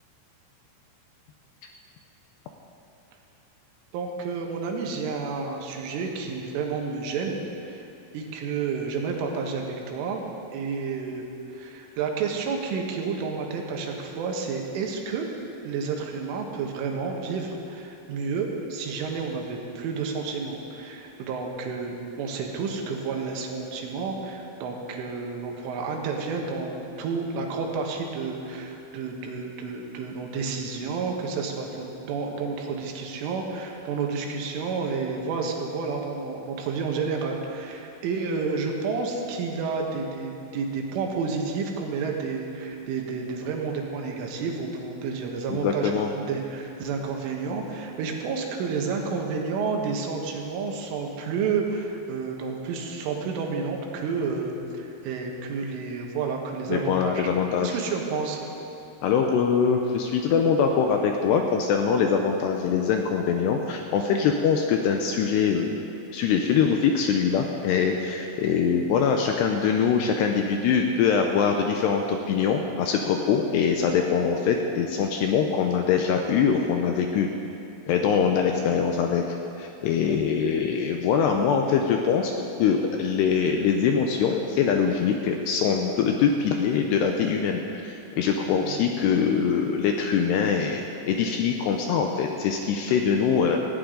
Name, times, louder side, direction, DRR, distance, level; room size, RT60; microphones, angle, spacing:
voice 1, 3.9-7.8 8.1-10.2 10.5-15.3 15.6-57.3 57.6-58.4 88.6-88.8, right 5 dB, 85° right, 1 dB, 4.0 m, -30 dB
voice 2, 45.5-46.1 56.7-57.7 59.0-65.7 66.1-77.3 77.9-79.2 79.6-82.3 82.6-93.6, left 6 dB, 80° left, 3 dB, 2.5 m, -23 dB
19.0 x 16.0 x 3.9 m, 2.8 s
omnidirectional pair, 5.5 m